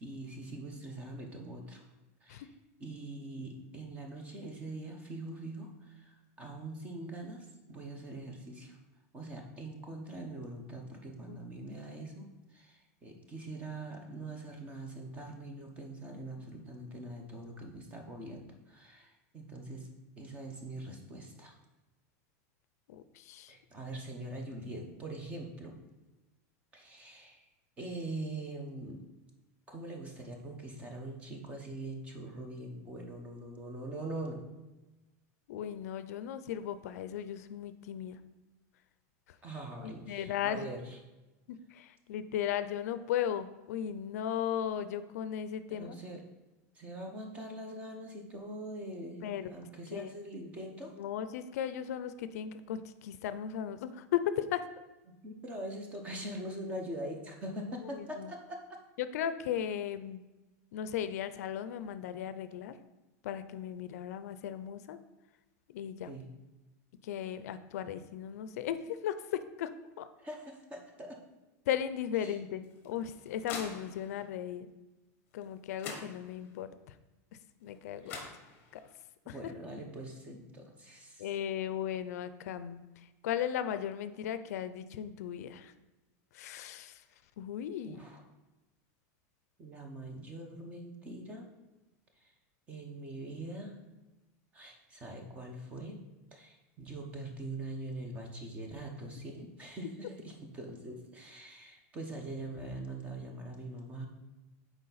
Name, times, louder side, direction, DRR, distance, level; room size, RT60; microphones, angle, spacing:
voice 1, 0.0-1.8 2.2-2.5 2.8-8.8 9.1-21.5 23.5-25.7 26.7-27.5 27.8-29.1 29.7-34.4 39.4-41.0 45.7-46.2 46.7-50.9 55.1-58.4 66.0-66.3 70.2-71.2 72.2-72.4 78.0-78.2 79.3-81.3 87.8-88.2 89.6-91.5 92.2-92.3 92.7-93.8 94.5-96.0 96.3-104.1, right 1 dB, 15° right, 2 dB, 0.8 m, -43 dB
voice 2, 22.9-23.5 35.5-38.2 39.8-40.6 41.5-46.0 49.2-49.5 49.9-50.1 51.0-54.6 57.9-58.3 59.0-60.2 60.7-62.7 63.2-65.0 65.7-66.1 67.0-69.7 70.0-70.1 71.7-74.7 75.3-76.7 77.6-78.2 78.7-78.8 79.3-79.4 81.2-82.8 83.2-85.7 86.3-87.0 87.4-88.1, left 9 dB, 75° left, 12 dB, 0.4 m, -36 dB
sound 1, 72.6-74.3 75.4-75.5 75.8-76.6 77.7-77.8 78.1-78.9, left 4 dB, 25° left, 1.0 m, -45 dB
6.7 x 4.5 x 4.0 m, 1.1 s
supercardioid pair, 175°, 8 cm